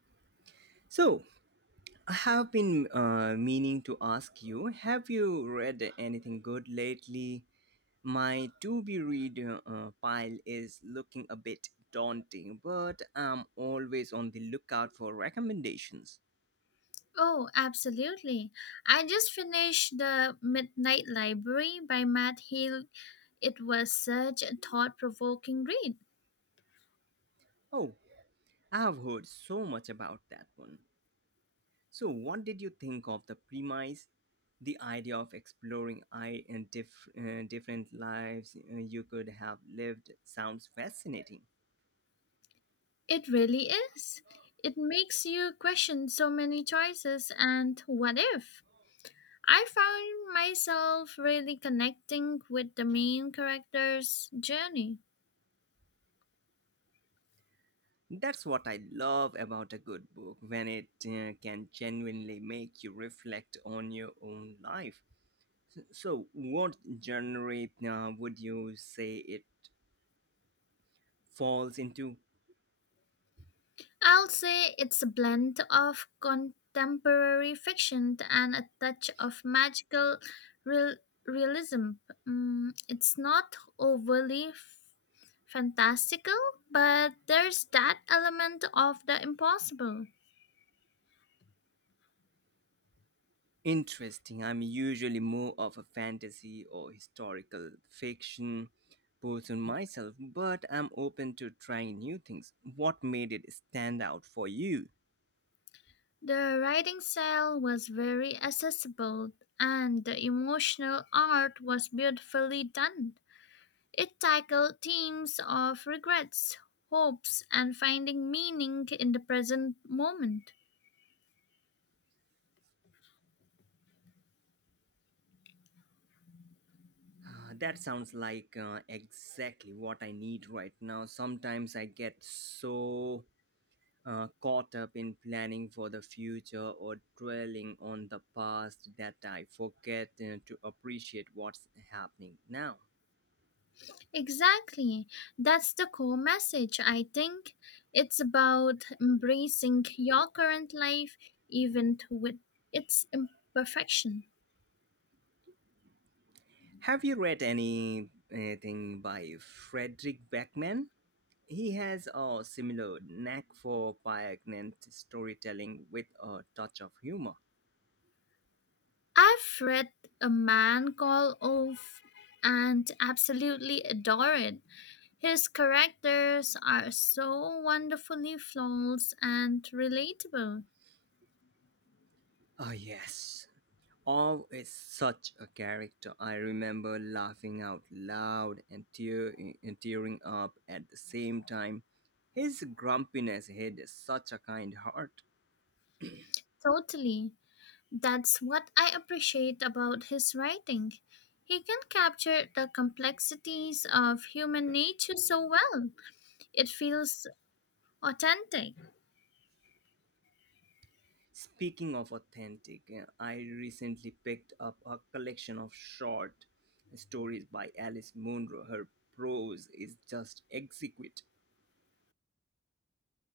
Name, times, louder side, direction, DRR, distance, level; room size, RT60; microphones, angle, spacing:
voice 1, 0.6-1.3 1.9-7.4 8.0-11.6 11.9-16.2 27.7-28.2 28.7-30.8 31.9-34.0 34.6-41.4 44.3-44.4 58.1-65.0 65.8-69.4 71.4-72.2 93.6-98.7 99.2-103.4 103.7-104.9 127.2-133.2 134.0-141.5 141.9-142.8 156.8-160.9 161.5-167.4 182.6-183.5 184.1-191.8 192.4-195.1 196.0-196.3 204.7-204.8 205.1-205.3 211.4-216.3 216.9-218.9 219.2-221.1, right 2 dB, 60° right, 2.1 m, -37 dB
voice 2, 17.2-23.1 23.4-26.0 43.1-44.2 44.6-48.4 49.4-55.0 74.0-81.0 81.3-82.0 82.3-84.6 85.5-90.1 106.2-109.3 109.6-113.1 114.0-116.6 116.9-120.4 127.2-127.4 143.8-151.1 151.5-152.4 152.7-153.3 153.5-154.2 169.2-169.9 170.2-171.9 172.2-175.0 175.2-180.6 196.6-197.3 197.9-201.0 201.5-205.9 206.5-207.3 208.0-208.9, left 7 dB, 70° left, 0.5 m, -30 dB
open air
head